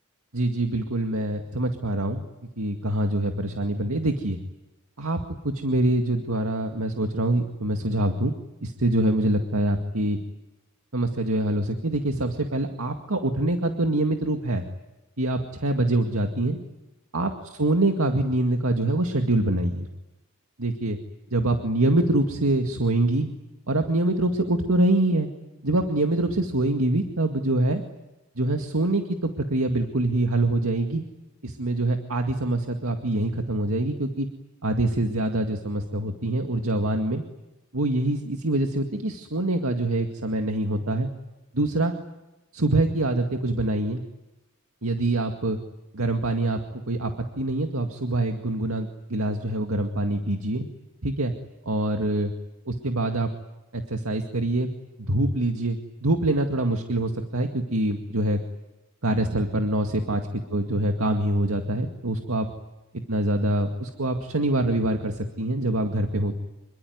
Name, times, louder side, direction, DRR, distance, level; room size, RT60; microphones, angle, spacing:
voice 1, 0.3-2.2 2.6-4.4 5.0-8.3 8.6-10.2 10.9-14.6 15.2-16.6 17.1-19.9 20.6-21.0 21.3-23.3 23.7-25.3 25.6-27.8 28.4-31.0 31.4-34.3 34.6-37.2 37.7-41.1 41.5-41.9 42.5-44.0 44.8-45.6 45.9-50.7 51.0-51.3 51.7-52.3 52.7-53.3 53.7-54.7 55.1-58.4 59.0-60.2 60.5-62.5 63.1-66.4, right 1 dB, 90° right, 5 dB, 2.1 m, -25 dB
27.0 x 23.5 x 9.5 m, 1.0 s
head